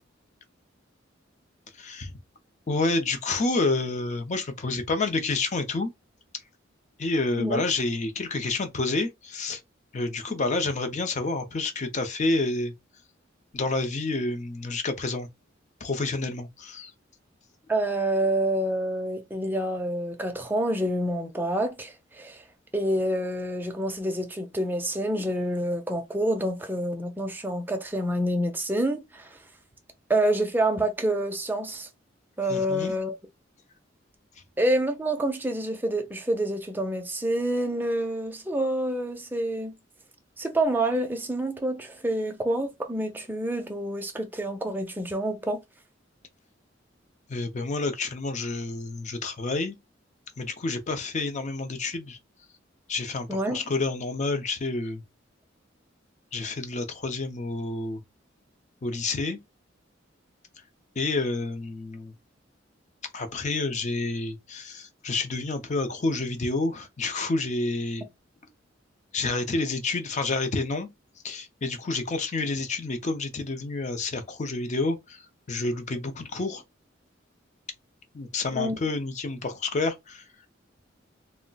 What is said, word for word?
Ouais, du coup, heu, moi je me posais pas mal de questions et tout et heu, bah, Ouais. là j'ai quelques questions à te poser. Heu, du coup, bah, là j'aimerais bien savoir un peu ce que tu as fait, heu, dans la vie, hem, jusqu'à présent, professionnellement. Heu, il y a, heu, quatre ans, j'ai eu mon bac et heu, j'ai commencé des études de médecine. J'ai eu le concours, donc heu, maintenant je suis en quatrième année médecine. Heu, j'ai fait un bac, heu, sciences, Mmh. heu et maintenant, comme je t'ai dit, j'ai fait des je fais des études en médecine, heu, ça va, heu, c'est c'est pas mal. Et sinon, toi, tu fais quoi comme études ou est-ce que tu es encore étudiant ou pas? Heu, bah, moi là actuellement je je travaille, mais du coup j'ai pas fait énormément d'études. J'ai fait un parcours Ouais, scolaire normal, tu sais, heu, j'ai fait de la troisième au au lycée et hem, après, heu, j'ai je suis devenu un peu accro aux jeux vidéo. Du coup j'ai j'ai arrêté les études, enfin j'ai arrêté non, mais du coup j'ai continué les études, mais comme j'étais devenu assez accro aux jeux vidéo, je loupais beaucoup de cours, donc ça m'a un mmh, peu niqué mon parcours scolaire.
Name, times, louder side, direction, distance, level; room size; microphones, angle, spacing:
voice 1, 1.8-2.1 2.7-5.9 7.0-9.6 9.9-12.7 13.5-15.3 15.8-16.9 32.5-33.0 47.3-49.8 50.4-52.2 52.9-55.0 56.3-58.0 58.8-59.4 61.0-62.1 63.1-68.0 69.1-70.9 71.2-75.2 75.5-76.6 78.1-80.2, left 3 dB, 40° left, 0.5 m, -29 dB
voice 2, 17.7-22.4 22.7-29.3 30.1-31.9 32.4-33.2 34.6-39.7 40.4-45.6 53.3-53.6 78.5-78.8, right 1 dB, 10° right, 0.5 m, -27 dB
2.3 x 2.1 x 3.8 m
head